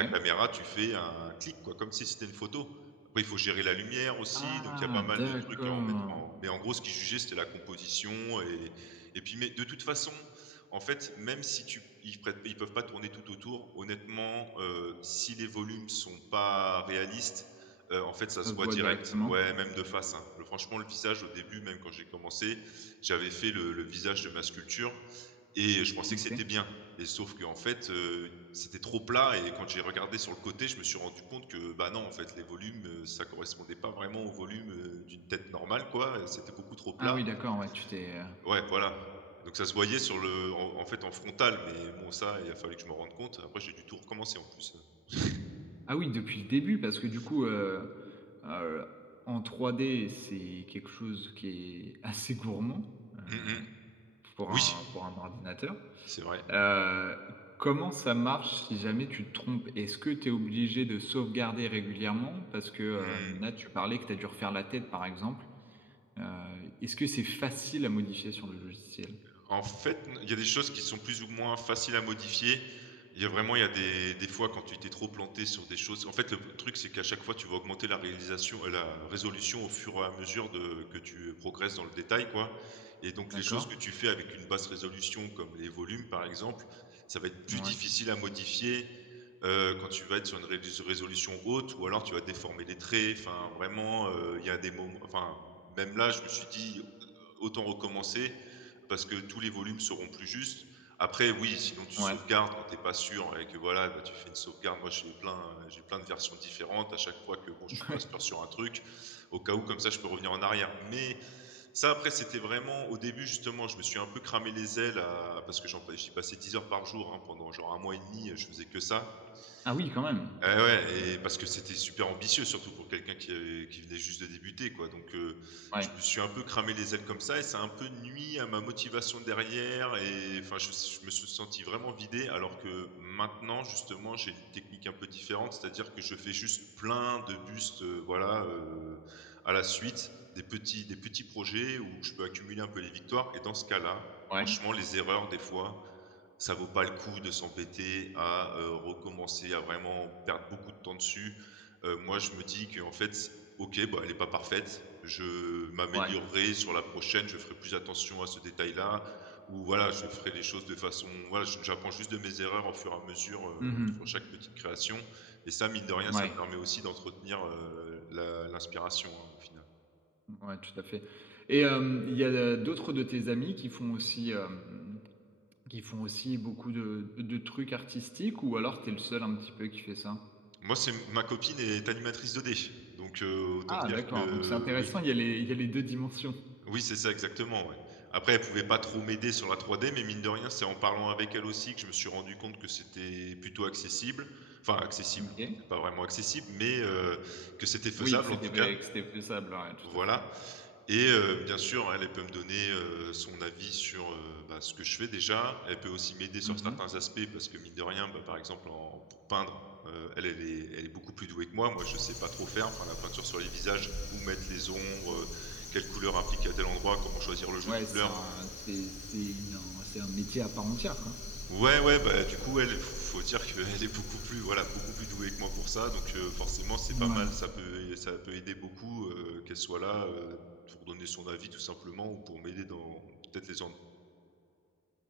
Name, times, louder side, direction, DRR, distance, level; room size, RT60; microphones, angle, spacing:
voice 1, 0.0-2.7 3.1-5.3 5.6-17.3 17.9-26.7 27.0-37.2 38.4-39.0 39.4-44.8 45.1-45.4 53.3-53.6 54.5-54.8 56.1-56.4 63.0-63.4 69.5-88.8 89.4-96.9 97.2-119.1 119.4-119.7 120.4-144.0 144.4-145.7 146.4-150.6 150.8-153.3 153.6-164.2 164.6-169.6 180.6-184.9 186.6-195.4 195.7-198.7 199.8-209.0 209.3-218.1 221.5-230.4 230.7-233.7, right 7 dB, 90° right, 12 dB, 0.5 m, -35 dB
voice 2, 4.3-6.3 18.4-19.3 26.1-26.4 37.0-38.4 45.9-48.9 49.3-52.9 53.1-53.7 54.2-56.1 56.5-57.2 57.6-65.4 66.2-69.2 83.3-83.7 87.5-87.8 102.0-102.2 107.7-108.0 119.6-120.3 125.7-125.9 144.3-144.6 155.9-156.1 163.6-164.0 166.1-166.3 170.3-175.0 175.7-180.2 183.7-186.4 195.2-195.5 198.0-200.0 206.4-206.8 217.7-221.2 226.9-227.3, right 2 dB, 10° right, 7 dB, 0.4 m, -35 dB
Crow, 211.8-227.4, left 1 dB, 35° left, 1.2 m, -39 dB
20.5 x 7.0 x 6.6 m, 2.8 s
head